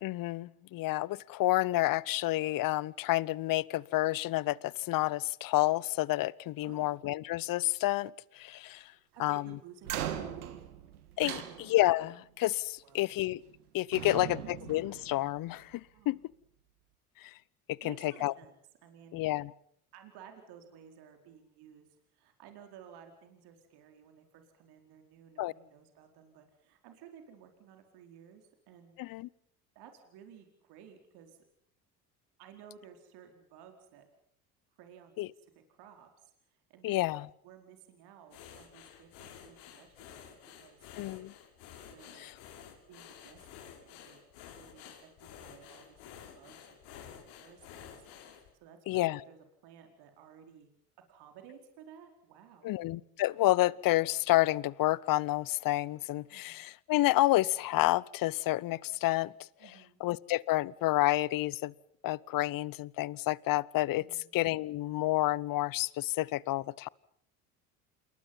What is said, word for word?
Mhm. Yeah, with corn, they're actually, um, trying to make a version of it that's not as tall so that it can be more Oh, wind resistant. have they been Um, losing yield? y yeah, 'cause if Wow. you if you get, like, a big windstorm, it can Makes a take lot of out sense. I mean, yeah. I'm glad that those ways are being used. I know that a lot of things are scary when they first come in, they're new, Oh, nobody knows about them, but I'm sure they've been working on it for years, and mhm. that's really great because I know there's certain bugs that prey on Y specific crops, and then yeah. we're missing out on those good fruits and vegetables because Mhm. they're being infested and they're really affecting the all these different bugs and and parasites. So that's great Yeah. that there's a plant that already accommodates for that. Wow. Mhm. That well, that they're starting to work on those things, and, Mhm. I mean, they always have to a certain extent Mhm. with different varieties of, uh, grains and things like that, but it's Mhm. getting more and more specific all the time.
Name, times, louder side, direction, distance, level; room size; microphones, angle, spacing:
voice 1, 0.0-8.9 9.2-9.4 11.2-11.4 11.7-13.4 13.7-14.4 14.7-16.2 17.2-17.3 17.7-18.3 19.1-19.5 25.4-25.5 29.0-29.3 35.2-35.3 36.8-37.3 41.0-41.3 42.2-42.3 48.9-49.2 52.6-59.3 60.0-61.7 62.0-64.1 64.3-66.9, left 17 dB, 50° left, 0.9 m, -29 dB
voice 2, 6.6-7.0 9.1-10.6 11.2-11.6 12.8-13.1 14.0-14.4 15.9-16.2 17.8-19.4 19.9-29.0 29.7-31.4 32.4-34.1 34.8-35.1 35.7-37.2 37.4-40.9 41.9-42.3 42.9-44.2 44.6-48.1 48.6-50.7 51.1-52.7 56.3-56.6 59.6-60.0 64.0-64.3, right 8 dB, 60° right, 4.6 m, -55 dB
sound 1, 9.8-12.1 13.2-13.6 13.9-15.7, right 11 dB, 85° right, 2.5 m, -40 dB
sound 2, 38.3-48.5, left 8 dB, 65° left, 5.8 m, -51 dB
28.0 x 22.5 x 5.7 m
hypercardioid pair, 70°, 44 cm